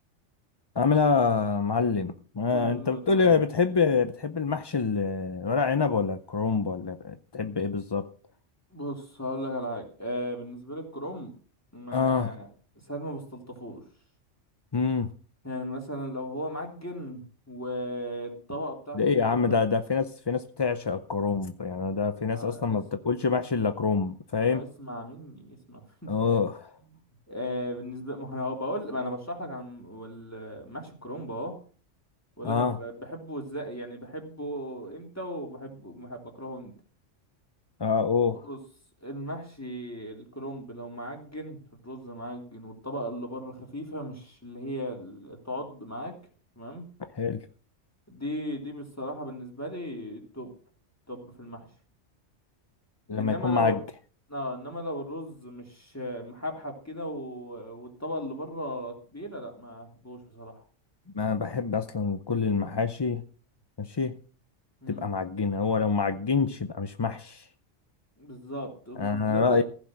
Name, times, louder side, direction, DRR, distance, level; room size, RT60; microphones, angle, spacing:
voice 1, 0.8-8.1 11.9-12.3 14.7-15.1 18.9-24.6 26.1-26.7 32.4-32.8 37.8-38.4 47.1-47.4 53.1-53.8 61.2-63.2 63.8-64.1 64.9-67.5 69.0-69.6, left 5 dB, 35° left, 10 dB, 0.4 m, -26 dB
voice 2, 2.5-3.4 8.7-11.4 11.7-12.5 12.9-13.8 15.4-19.0 19.3-19.5 22.3-22.8 24.5-26.1 27.3-31.6 32.4-36.7 38.4-38.6 39.0-46.1 46.5-46.8 48.1-50.5 51.1-51.7 53.1-53.8 54.3-60.6 64.8-65.0 68.2-69.6, equal, 10° left, 1 dB, 3.2 m, -36 dB
15.0 x 6.2 x 7.5 m, 0.41 s
omnidirectional pair, 1.2 m